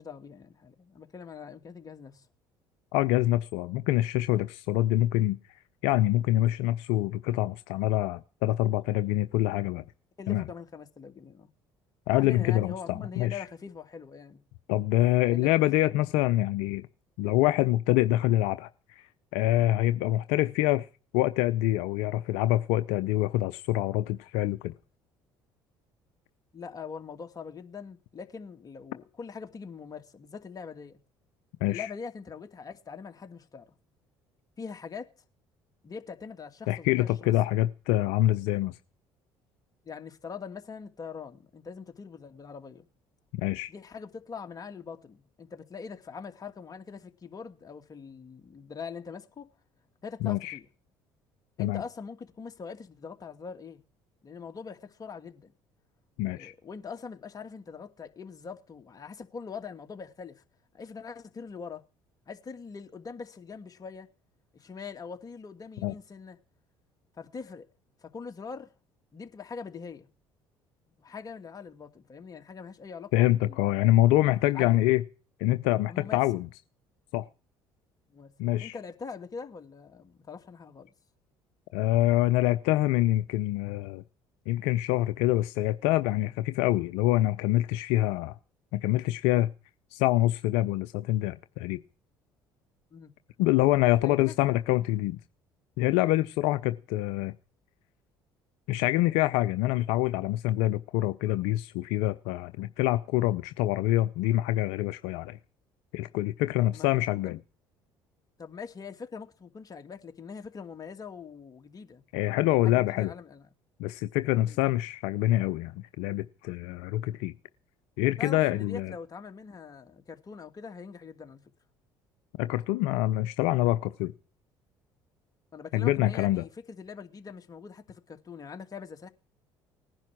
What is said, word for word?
دعوه بيها يعني حاليا، انا بتكلم على امكانيات الجهاز نفسه. اه الجهاز نفسه، آه. ممكن الشاشة والاكسسوارات دي ممكن، يعني ممكن يمشي نفسه بقطعة مستعملة تلاتة اربعة آلاف جنيه كل حاجة بقى. تكلفه تمام. كمان خمس تلاف جنيه اه. ما أقل من علينا كده لو يعني، هو مستعمل عموما هي لعبه ماشي. خفيفه وحلوه يعني. طب آه، فايدة اللعبة كتير. ديت مثلا يعني لو واحد مبتدئ دخل يلعبها، آه هيبقى محترف فيها في وقت قد إيه، أو يعرف يلعبها في وقت قد إيه وياخد على السرعة وردة الفعل وكده؟ لا هو الموضوع صعب جدا، لكن لو كل حاجه بتيجي بالممارسه، بالذات اللعبه دي. اللعبه ماشي. ديت انت لو جيت عايز تعلمها لحد مش هتعرف. فيها حاجات دي بتعتمد على الشخص احكي لي وطبيعه طب كده الشخص. حاجات آه، عاملة إزاي مثلا؟ يعني افتراضا مثلا الطيران، انت لازم تطير بال- بالعربيه. ماشي. دي حاجه بتطلع من عقل الباطن، انت بتلاقي ايدك في عملت حركه معينه كده في الكيبورد او في الدراع اللي انت ماسكه، خلتك تعرف ماشي. تطير. انت تمام. اصلا ممكن تكون ما استوعبتش بتضغط على الزرار ايه، لان الموضوع بيحتاج سرعه جدا. إيه، ماشي. وانت اصلا ما تبقاش عارف انت ضغطت ايه بالظبط، وعلى حسب كل وضع الموضوع بيختلف. افرض انا عايز اطير لورا، عايز اطير لقدام بس الجنب شويه الشمال، او اطير لقدام آه. يمين سنه، فبتفرق. فكل زرار دي بتبقى حاجه بديهيه وحاجه من العقل الباطن، فاهمني؟ يعني حاجه ملهاش اي علاقه فهمتك بال... اه، يعني الموضوع محتاج يعني بالتعلم. إيه، إن أنت محتاج ممارسه. تعود. صح. ممارسه. انت ماشي. لعبتها قبل كده ولا ما تعرفش عنها حاجه خالص؟ آه انا لعبتها من يمكن آه يمكن شهر كده، بس لعبتها يعني خفيفه قوي، اللي هو انا ما كملتش فيها ما كملتش فيها ساعه ونص لعب ولا ساعتين لعب تقريبا. مم. اللي هو انا يعتبر لسه عامل عجبتك؟ اكونت جديد. هي اللعبه دي بصراحه كانت آه، مش عاجبني فيها حاجه، ان انا متعود على مثلا لعب الكوره وكده بيس وفيفا، فانك تلعب كوره بتشوطها بعربيه دي ما حاجه غريبه شويه عليا. الك- الفكره طب نفسها ما مش طب عجباني. طب ماشي، هي الفكره ممكن ما تكونش عاجباك، لكنها فكره مميزه وجديده. هي حلوه حاجه واللعبه جديده من حلوه، عالم الالعاب. بس الفكره نفسها مم. مش عجباني قوي، يعني لعبه روكيت ليج. غير تعرف كده ان ديت لو اتعمل منها كرتون او كده هينجح جدا على فكره. الكرتون ما مش تبعنا بقى الكرتون. انا إحنا بكلمك كبرنا ان هي الكلام يعني ده. فكره اللعبه جديده مش موجوده حتى في الكرتون. يعني عندك لعبه زي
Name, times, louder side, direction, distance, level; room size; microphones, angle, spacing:
voice 1, 0.0-2.3 10.2-11.5 12.1-14.4 15.3-15.6 26.5-31.0 31.7-33.8 34.6-35.1 35.8-37.3 39.8-42.9 43.7-49.5 50.0-50.7 51.6-53.8 54.2-55.5 56.2-60.4 60.7-61.8 62.3-64.1 64.5-66.4 67.1-67.7 68.0-68.7 69.1-70.1 71.0-73.6 74.1-74.9 75.9-76.2 78.1-78.3 78.6-80.9 92.9-93.1 94.0-94.3 106.6-106.9 107.2-107.4 108.4-112.0 112.6-113.5 114.4-114.6 118.2-121.4 125.5-129.1, left 5 dB, 35° left, 2.5 m, -43 dB
voice 2, 2.9-5.4 5.8-9.8 10.3-10.4 12.1-13.4 14.7-16.8 17.2-18.7 19.3-20.9 21.1-24.7 31.6-31.9 36.7-38.8 43.4-43.7 50.2-50.6 51.6-51.8 56.2-56.5 65.8-65.9 73.1-75.0 75.4-76.5 77.1-77.3 78.4-78.7 81.7-84.0 84.5-88.3 88.7-89.5 89.9-91.8 93.4-95.2 95.8-97.3 98.7-105.4 105.9-107.4 112.1-113.1 113.8-117.3 118.0-118.9 122.4-124.1 125.7-126.4, left 15 dB, 80° left, 0.7 m, -25 dB
19.5 x 10.5 x 6.1 m
supercardioid pair, 75°, 10 cm